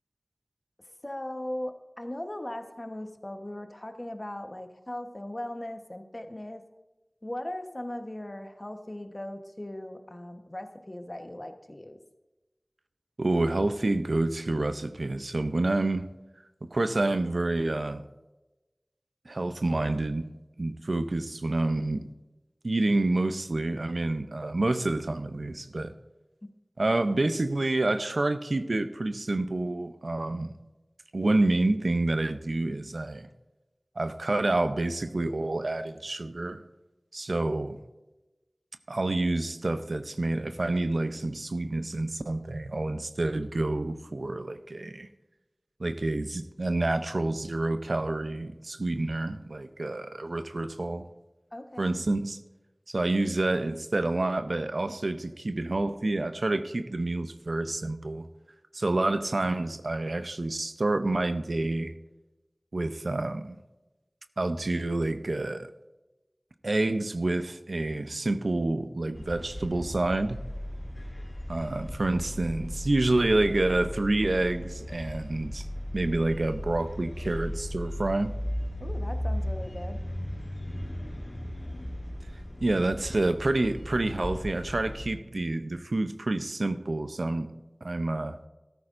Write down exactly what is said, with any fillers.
So I know the last time we spoke, we were talking about like health and wellness and fitness. What are some of your healthy go-to um, recipes that you like to use? Oh, healthy go-to recipes. So when I'm, of course, I am very uh, health-minded and focused when I'm eating mostly. I mean, uh, most of the time at least. But uh, basically, I try to keep it pretty simple. Um, one main thing that I do is I I've cut out basically all added sugar. So I'll use stuff that's made, if I need like some sweetness in something, I'll instead go for like a like a, z- a natural zero calorie sweetener, like uh, erythritol, for Okay. instance. So I use that instead a lot, but also to keep it healthy, I try to keep the meals very simple. So a lot of times I actually start my day with um, I'll do like uh, eggs with a simple like vegetable side. Uh, for instance, usually like uh, three eggs and maybe like a broccoli carrot stir fry. Ooh, that sounds really good. Yeah, that's uh, pretty pretty healthy. I try to keep the the foods pretty simple. So I'm I'm uh,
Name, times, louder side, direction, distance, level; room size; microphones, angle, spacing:
voice 1, 0.8-6.6 7.2-12.0 51.5-51.9 78.8-80.0, left 1 dB, 40° left, 1.1 m, -38 dB
voice 2, 13.2-16.1 16.6-18.0 19.3-20.2 20.6-22.0 22.6-25.9 26.8-30.5 31.1-33.3 34.0-36.6 37.1-37.8 38.9-45.1 45.8-51.0 51.8-52.4 52.9-58.3 58.7-61.9 62.7-63.6 64.4-65.7 66.6-70.4 71.5-75.7 75.9-78.3 82.6-87.5 87.8-88.4, right 2 dB, 85° right, 0.6 m, -28 dB
sound 1, 69.1-85.1, left 1 dB, 75° left, 3.1 m, -36 dB
14.0 x 13.0 x 2.6 m
wide cardioid pair, 45°, 0 cm